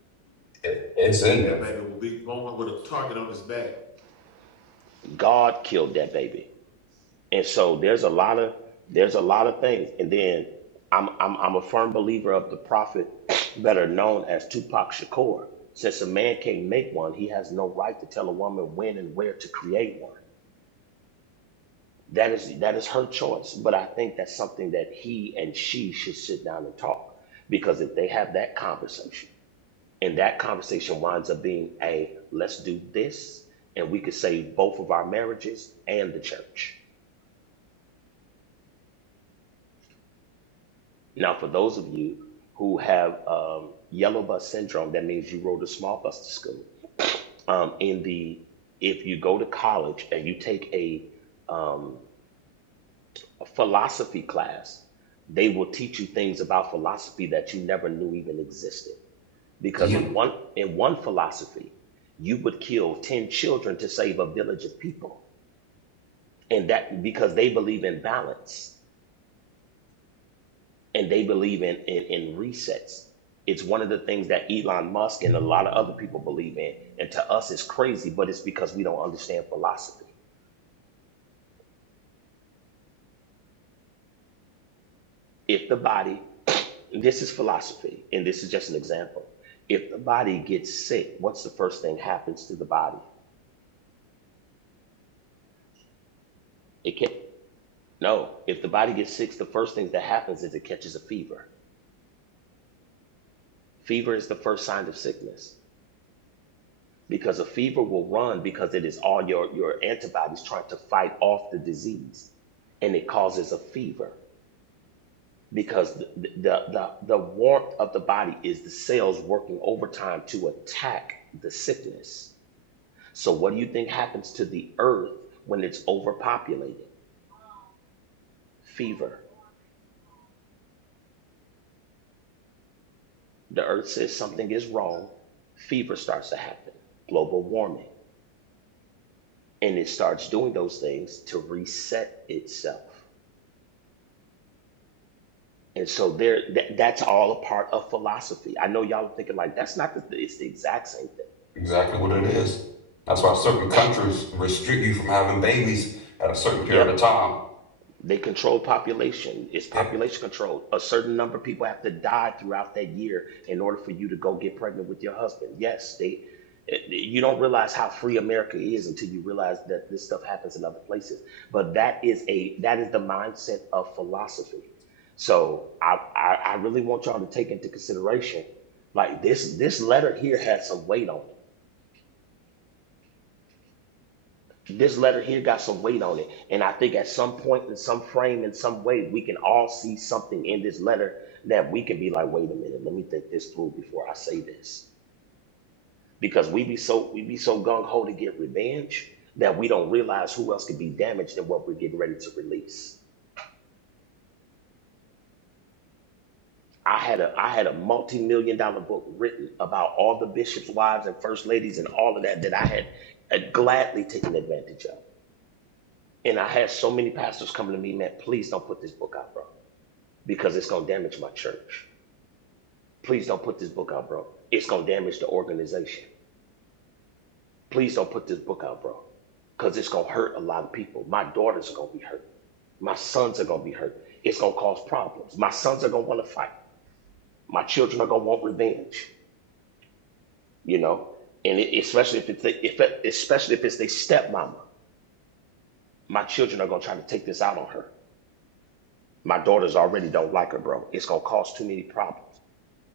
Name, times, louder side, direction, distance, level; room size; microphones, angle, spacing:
voice 1, 0.6-1.6 59.8-60.0 151.6-152.6 153.1-157.3 159.7-159.8, left 2 dB, 45° left, 3.1 m, -22 dB
voice 2, 1.5-3.7, left 3 dB, 65° left, 3.2 m, -31 dB
voice 3, 5.0-6.4 7.3-8.6 8.9-10.4 10.9-15.4 15.8-20.1 22.1-27.0 27.5-29.3 30.0-33.4 33.8-36.7 41.2-42.1 42.6-46.6 47.0-48.4 48.8-51.0 51.5-52.0 53.4-54.8 55.3-58.9 59.6-61.7 62.2-65.2 66.5-68.7 70.9-73.0 73.5-79.9 85.5-86.2 86.5-93.0 97.0-97.1 98.0-101.4 103.9-105.5 107.1-112.1 112.8-114.1 115.5-121.2 121.4-122.3 123.2-125.1 125.5-126.7 127.4-127.6 128.7-129.2 133.5-135.1 135.6-136.6 137.1-137.8 139.6-142.8 145.8-151.1 153.7-153.9 156.7-156.9 158.0-166.2 166.7-174.6 175.2-178.5 178.9-181.2 184.7-191.1 191.4-194.8 196.2-199.1 199.4-202.9 203.4-203.5 206.9-215.0 216.2-219.5 220.3-221.8 223.0-226.0 227.7-229.0 229.6-232.2 232.8-233.9 234.2-236.5 237.5-239.1 240.6-241.1 241.4-244.6 246.1-247.9 249.2-252.2, right 11 dB, 90° right, 1.4 m, -26 dB
Drum, 75.2-78.2, equal, 70° right, 3.4 m, -33 dB
12.5 x 7.7 x 5.5 m
omnidirectional pair, 2.1 m